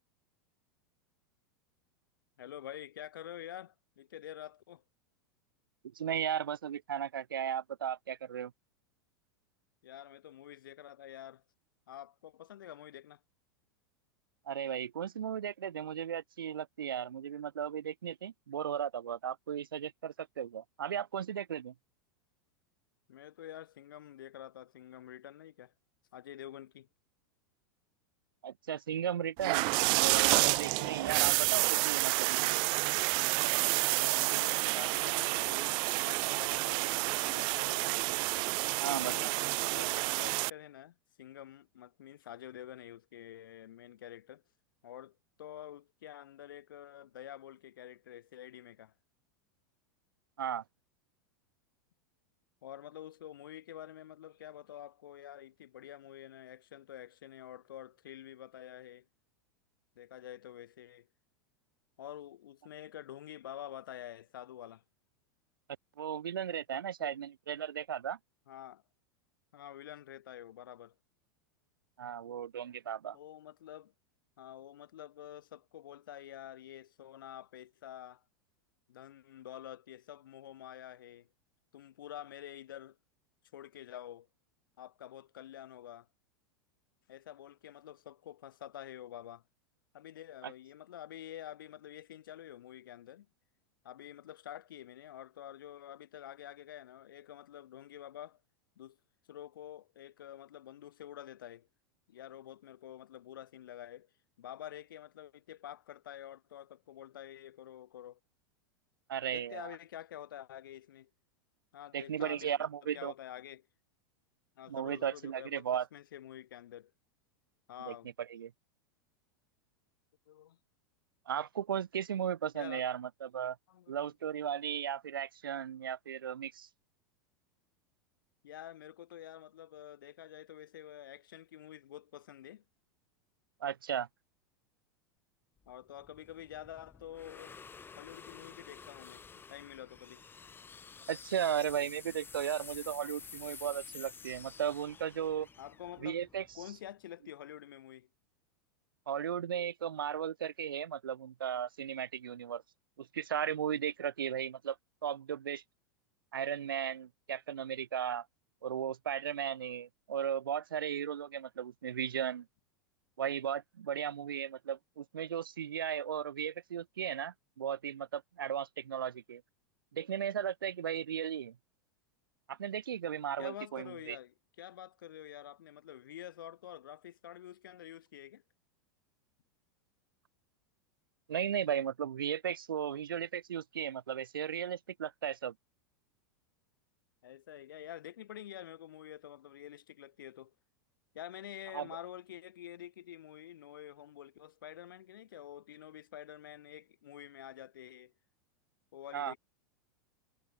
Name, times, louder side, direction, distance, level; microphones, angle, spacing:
voice 1, 2.4-4.8 9.8-11.4 11.9-13.2 23.1-25.7 26.1-26.9 34.0-38.0 38.6-44.4 44.8-48.9 52.6-59.1 60.0-61.1 62.0-64.8 66.7-67.2 68.5-68.8 69.5-70.9 73.1-73.9 74.4-78.2 78.9-81.3 81.7-83.0 83.5-84.3 84.8-86.1 87.1-89.4 89.9-93.3 93.8-98.4 98.8-99.0 99.3-101.7 102.1-104.1 104.4-108.2 109.3-111.1 111.7-112.6 112.9-113.7 114.6-116.9 117.7-118.1 120.3-120.6 122.5-122.9 123.7-124.0 128.4-132.6 135.7-137.6 138.0-140.2 145.6-146.2 146.5-148.1 173.4-178.4 182.7-182.8 187.2-190.5 191.1-198.1 198.9-199.4, left 11 dB, 70° left, 7.5 m, -48 dB
voice 2, 6.0-8.5 14.5-21.7 28.4-29.7 30.0-32.6 38.8-39.3 50.4-50.6 66.0-68.2 72.0-73.2 90.4-90.5 109.1-109.7 111.9-113.1 114.7-115.9 117.9-118.0 118.3-118.5 121.3-123.6 123.9-126.7 133.6-134.1 141.1-145.5 146.0-146.4 149.1-152.6 153.0-154.8 155.0-155.6 156.3-158.3 158.6-162.5 163.2-169.4 169.9-171.5 172.5-174.2 181.3-185.5 191.7-191.9 199.1-199.3, right 9 dB, 75° right, 1.8 m, -36 dB
sound 1, 29.4-40.5, right 30 dB, 45° right, 0.4 m, -29 dB
sound 2, 135.6-146.9, left 5 dB, 20° left, 3.1 m, -51 dB
figure-of-eight pair, 90°, 12 cm